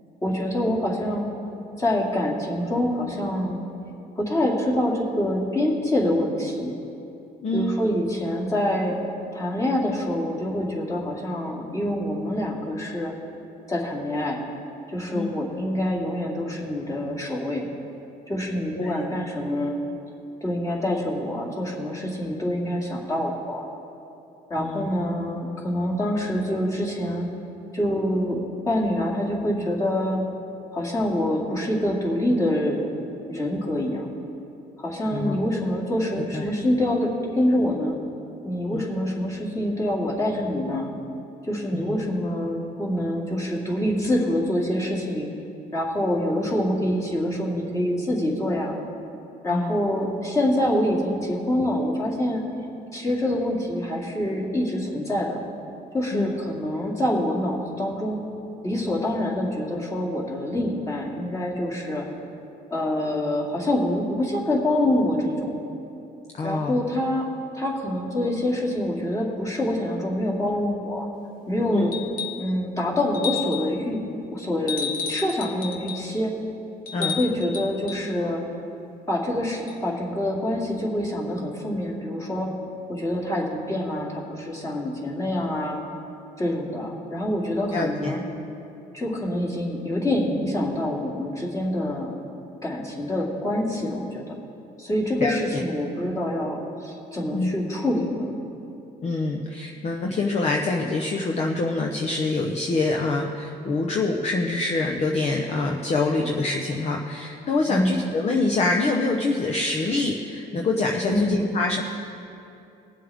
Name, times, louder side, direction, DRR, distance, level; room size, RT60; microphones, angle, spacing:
voice 1, 0.2-1.3 1.8-3.6 4.1-6.7 7.5-9.0 9.3-13.1 13.7-14.4 14.9-17.7 18.3-19.8 20.4-23.6 24.5-27.3 27.7-28.4 28.6-30.3 30.7-32.9 33.3-34.1 34.8-37.9 38.4-40.9 41.5-45.3 45.7-48.8 49.4-52.4 52.9-55.4 55.9-58.2 58.6-62.1 62.7-65.5 66.4-67.3 67.5-71.1 71.5-71.9 72.4-74.0 74.3-76.3 77.0-78.4 79.1-82.5 82.9-85.8 86.4-88.2 88.9-92.1 92.6-94.3 94.8-98.3 107.7-108.0 111.0-111.5, left 1 dB, 20° left, -3 dB, 2.5 m, -26 dB
voice 2, 7.4-7.8 15.1-15.4 18.7-18.9 24.6-24.9 35.1-35.3 36.3-36.4 38.7-38.8 41.7-41.8 49.5-49.8 56.1-56.3 66.4-66.8 71.7-71.9 76.9-77.2 87.7-88.2 95.2-95.3 97.3-97.5 99.0-111.8, left 3 dB, 40° left, 1 dB, 0.8 m, -25 dB
sound 1, 71.9-72.5 73.1-73.7 74.7-76.1 76.9-78.1 79.7-79.8, left 8 dB, 60° left, 1.1 m, -32 dB
20.5 x 7.5 x 3.6 m, 2.8 s
cardioid pair, 110°, 17 cm